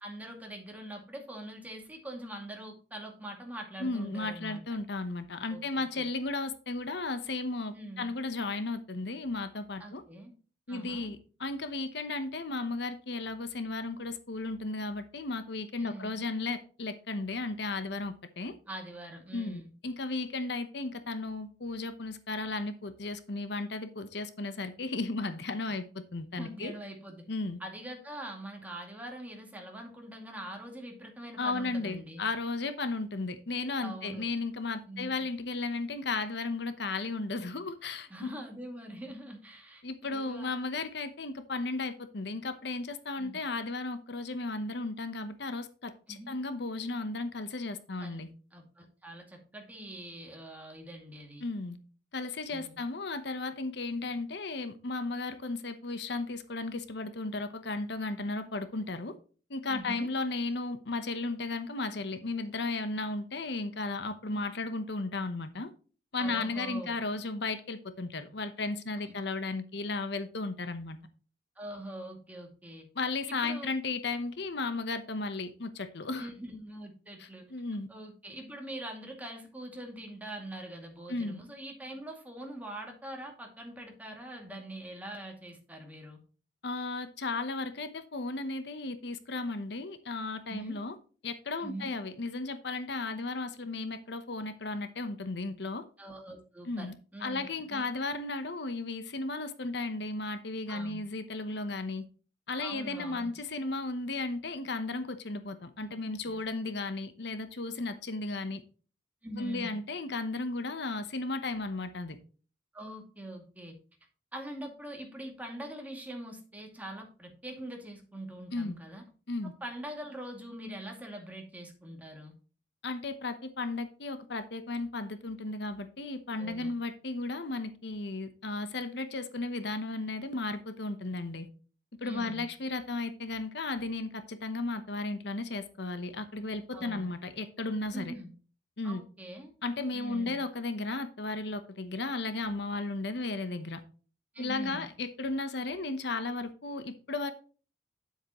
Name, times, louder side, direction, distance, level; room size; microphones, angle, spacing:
voice 1, 0.0-4.6 5.5-6.0 7.7-8.1 9.8-10.3 10.7-11.1 15.8-16.2 18.7-19.7 26.4-27.2 27.6-32.2 33.8-34.3 34.9-35.2 38.1-40.5 43.2-43.4 46.1-46.4 48.0-51.5 52.5-52.8 59.7-60.1 66.2-67.0 69.0-69.2 71.6-72.9 73.4-73.7 76.2-77.4 77.9-86.2 90.5-90.8 91.6-91.9 96.0-97.8 100.7-101.0 102.6-103.3 105.8-105.9 106.2-106.4 109.2-109.8 112.7-113.7 114.3-119.1 119.4-122.3 126.3-126.8 132.0-132.5 136.7-137.1 137.9-138.3 138.8-139.5 139.9-140.4 144.3-144.9, right 1 dB, 10° right, 2.3 m, -43 dB
voice 2, 3.8-10.0 10.7-18.5 19.3-26.7 27.3-27.6 31.4-38.3 39.8-48.3 51.4-51.8 52.1-59.1 59.5-65.7 66.1-71.0 73.0-76.3 77.2-77.9 81.1-81.4 86.6-91.0 91.2-95.8 96.7-96.9 97.2-102.0 102.5-108.6 109.4-112.2 118.5-118.8 119.3-119.5 122.8-131.5 132.0-138.1 138.8-139.0 139.6-143.8 144.4-147.3, left 3 dB, 65° left, 0.9 m, -35 dB
9.5 x 7.9 x 3.0 m
head